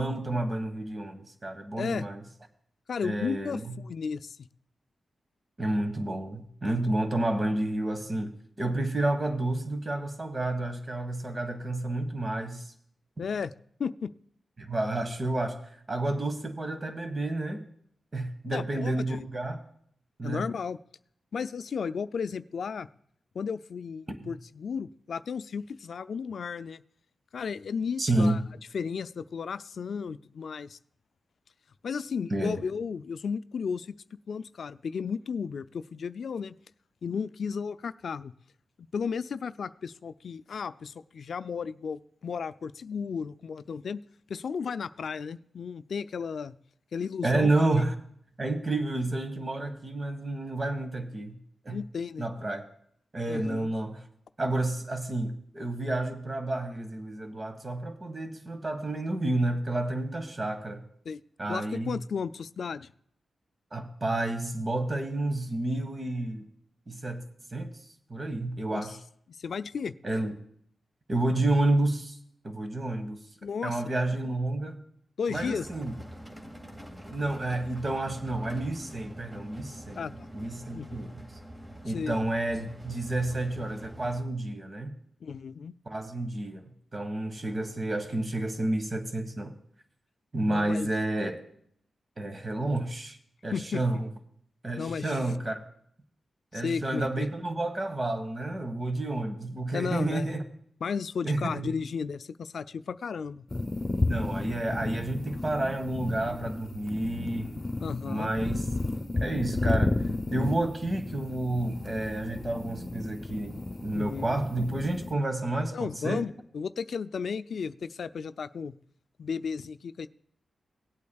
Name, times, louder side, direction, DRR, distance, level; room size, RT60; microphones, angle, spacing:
voice 1, 0.0-2.2 3.0-3.8 5.6-8.3 8.6-12.7 14.6-15.6 15.9-17.6 18.1-19.6 20.2-20.5 28.0-28.4 32.3-32.6 47.2-47.9 48.4-51.4 51.6-51.8 52.2-52.6 53.1-54.0 54.4-60.8 61.4-62.0 63.7-66.4 66.9-67.2 67.5-67.7 68.1-68.9 70.0-70.3 71.1-72.1 72.4-73.2 73.6-74.8 75.3-75.9 77.1-80.0 80.3-81.2 81.8-84.9 85.8-89.5 90.3-91.4 92.2-93.2 93.4-94.1 94.6-95.6 96.5-100.4 101.2-101.7 104.0-107.5 108.0-108.6 109.2-110.0 110.3-116.2, right 2 dB, 40° right, 6 dB, 1.4 m, -30 dB
voice 2, 1.7-2.1 2.9-4.5 13.2-13.5 13.8-14.1 18.4-19.2 20.2-20.8 21.3-22.9 23.3-26.8 27.3-28.4 28.7-30.8 31.8-33.9 34.3-36.6 37.0-38.3 38.9-44.0 44.3-46.5 46.9-47.5 51.7-52.3 53.3-53.7 61.1-61.2 61.5-62.9 68.7-69.0 69.3-70.0 73.4-73.8 75.2-75.7 79.9-80.3 80.7-81.0 81.9-82.2 85.2-85.8 90.5-90.9 93.5-93.8 94.8-95.2 96.5-97.3 99.7-100.3 100.8-103.5 107.8-108.3 113.9-114.4 115.7-118.8 119.2-120.1, left 6 dB, 75° left, 13 dB, 0.3 m, -34 dB
sound 1, 75.3-84.2, equal, 20° right, 2.0 m, -45 dB
sound 2, 103.5-115.1, left 2 dB, 30° left, 0.7 m, -32 dB
18.5 x 8.3 x 2.3 m, 0.66 s
cardioid pair, 55°, 0 cm